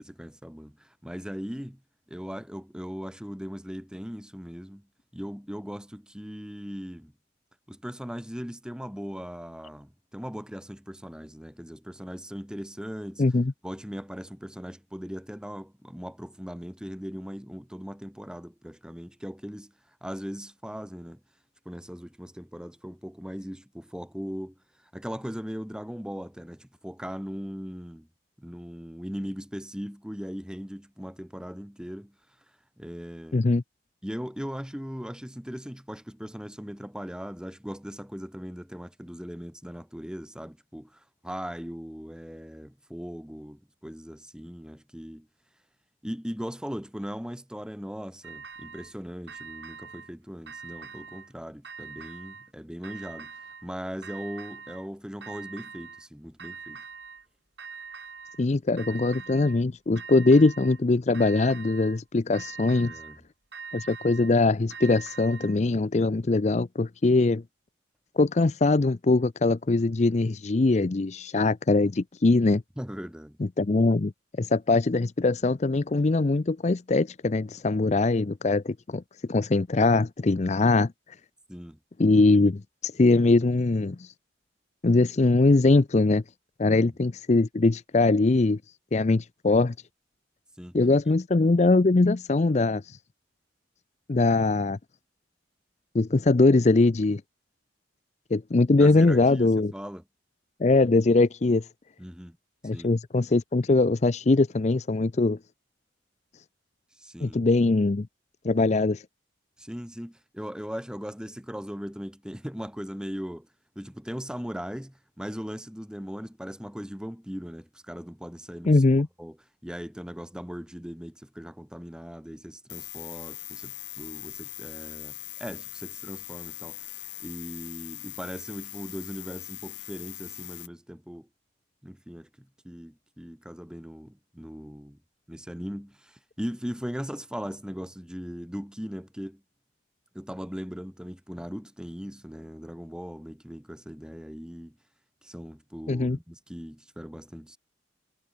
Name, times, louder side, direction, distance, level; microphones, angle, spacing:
voice 1, 0.0-1.8 2.1-4.9 5.1-7.1 7.7-13.2 13.6-19.7 20.0-21.2 21.6-28.1 28.4-32.1 32.8-33.5 34.0-45.3 46.0-56.8 62.8-63.2 72.8-73.4 81.5-81.8 86.6-86.8 90.6-90.8 98.8-100.0 102.0-102.4 102.7-102.9 107.0-107.4 109.6-113.5 113.7-118.8 119.2-119.4 119.6-125.1 125.4-126.8 127.2-131.3 131.8-135.0 135.3-139.4 140.1-144.8 145.2-147.6, equal, 5° right, 1.7 m, -39 dB
voice 2, 13.2-13.5 33.3-33.6 58.4-62.9 63.7-67.4 68.2-72.6 73.4-74.1 74.4-79.0 79.3-80.9 82.0-84.1 84.8-86.2 86.6-88.6 88.9-89.7 90.7-93.0 94.1-94.8 95.9-97.2 98.3-99.7 100.6-101.7 102.6-105.4 107.2-108.1 108.4-109.0 118.7-119.1 145.9-146.2, left 3 dB, 40° left, 0.5 m, -22 dB
sound 1, 48.2-48.9 49.3-50.1 50.5-51.3 51.6-52.5 52.8-53.7 54.0-54.9 55.2-56.1 56.4-57.3 57.6-58.4 58.8-59.6 60.0-60.8 61.1-62.0 62.3-63.2 63.5-65.6, right 6 dB, 75° right, 5.0 m, -43 dB
sound 2, 122.7-130.7, left 17 dB, 80° left, 3.2 m, -41 dB
head